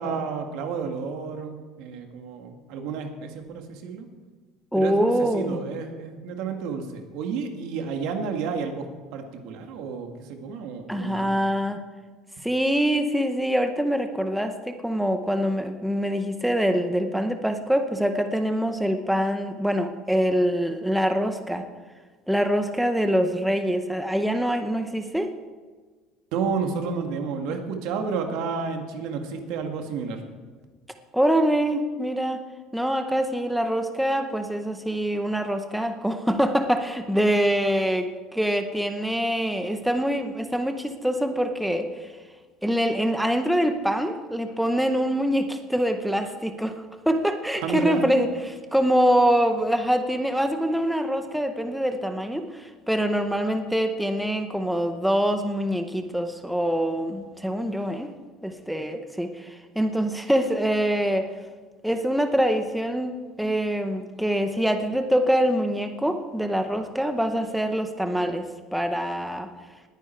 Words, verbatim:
clavo de olor, eh, como algunas especias, por así decirlo. Pero es dulcecito, Oh, es, es netamente dulce. Oye, ¿y allá en Navidad hay algo particular o que se coma o, o no? ajá. Sí, sí, sí, ahorita me recordaste como cuando me, me dijiste del, del pan de Pascua, pues acá tenemos el pan, bueno, el, la rosca, la rosca de los reyes. ¿A- ¿Allá no, hay- no existe? No, nosotros no tenemos. Lo he escuchado, pero acá en Chile no existe algo similar. Órale, mira, no, acá sí, la rosca, pues es así, una rosca como de que tiene, está muy, está muy chistoso porque en el- en- adentro del pan le ponen un muñequito de plástico Ah, que mira. repre- como, ajá, tiene, vas a cuenta una rosca, depende del tamaño, pero normalmente tienen como dos muñequitos, o según yo, ¿eh? Este, sí. Entonces, eh, es una tradición eh, que si a ti te toca el muñeco de la rosca, vas a hacer los tamales para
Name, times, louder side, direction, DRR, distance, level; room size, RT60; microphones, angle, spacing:
voice 1, 0.0-4.1 4.7-8.9 9.1-11.4 26.3-30.2 47.6-48.4, right 5 dB, 70° right, 4 dB, 1.9 m, -31 dB
voice 2, 4.7-5.6 10.9-11.8 12.4-21.6 22.3-25.3 31.1-32.4 32.7-42.1 42.6-58.1 58.4-61.3 61.8-69.5, equal, ahead, 6 dB, 0.8 m, -24 dB
20.0 x 9.7 x 4.5 m, 1.4 s
cardioid pair, 150°, 0 cm